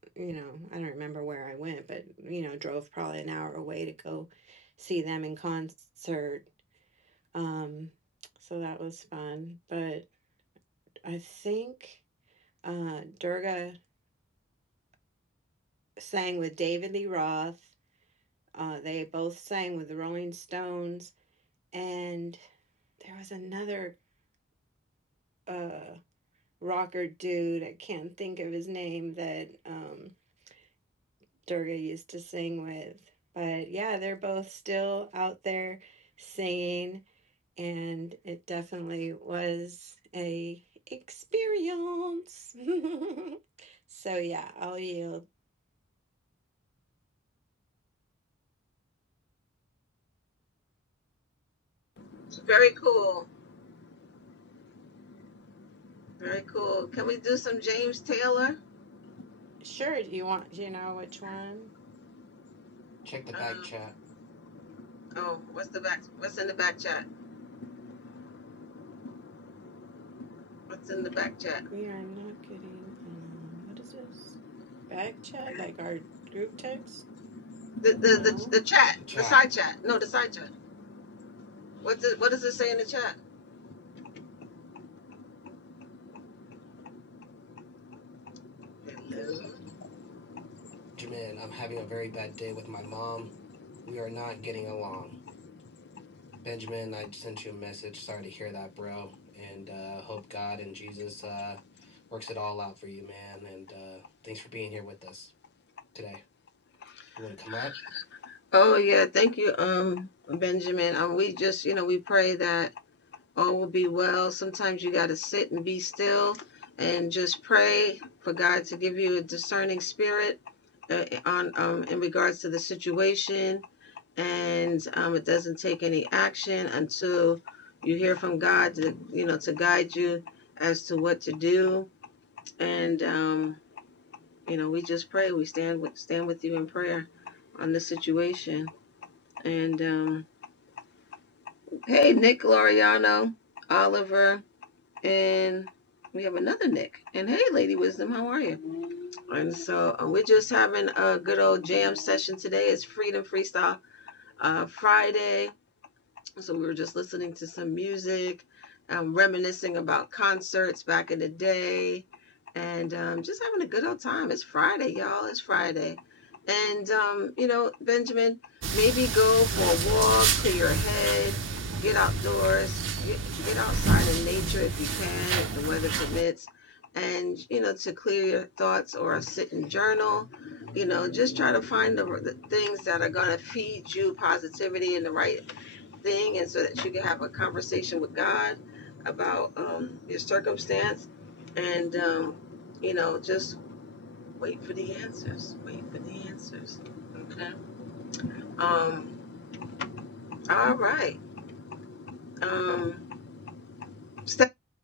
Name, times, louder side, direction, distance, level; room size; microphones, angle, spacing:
voice 1, 0.2-5.7 6.0-6.4 7.3-7.9 8.5-10.0 11.0-12.0 12.6-13.8 16.0-17.6 18.5-21.1 21.7-22.5 23.0-23.9 25.5-26.0 26.6-30.1 31.5-33.0 33.3-37.0 37.6-40.6 40.9-45.2 59.6-61.7 71.7-74.3 74.9-76.0 76.3-77.0 78.0-78.5 89.2-89.4, right 2 dB, 35° right, 0.7 m, -35 dB
voice 2, 52.5-53.3 55.1-55.2 56.2-59.7 61.2-61.4 61.9-62.3 62.8-63.6 64.3-75.0 75.5-75.8 77.2-91.0 93.7-93.9 95.4-96.5 107.5-107.7 108.2-112.7 113.4-116.4 116.8-120.3 120.9-123.6 124.2-127.4 127.8-130.2 130.6-131.9 132.6-133.6 134.5-138.8 139.4-140.2 141.7-143.3 143.7-144.4 145.0-145.7 146.1-146.9 147.1-153.8 154.4-155.5 156.4-158.3 158.9-162.0 162.5-166.0 166.4-168.4 168.7-171.3 171.8-176.4 176.9-204.4, left 4 dB, 60° left, 0.5 m, -28 dB
voice 3, 63.0-63.9 79.1-79.4 90.9-93.3 93.9-95.2 96.4-105.3 105.9-106.2 107.2-107.8, left 3 dB, 30° left, 2.0 m, -39 dB
sound 1, 168.6-176.2, right 4 dB, 70° right, 0.6 m, -29 dB
4.1 x 2.1 x 3.4 m
head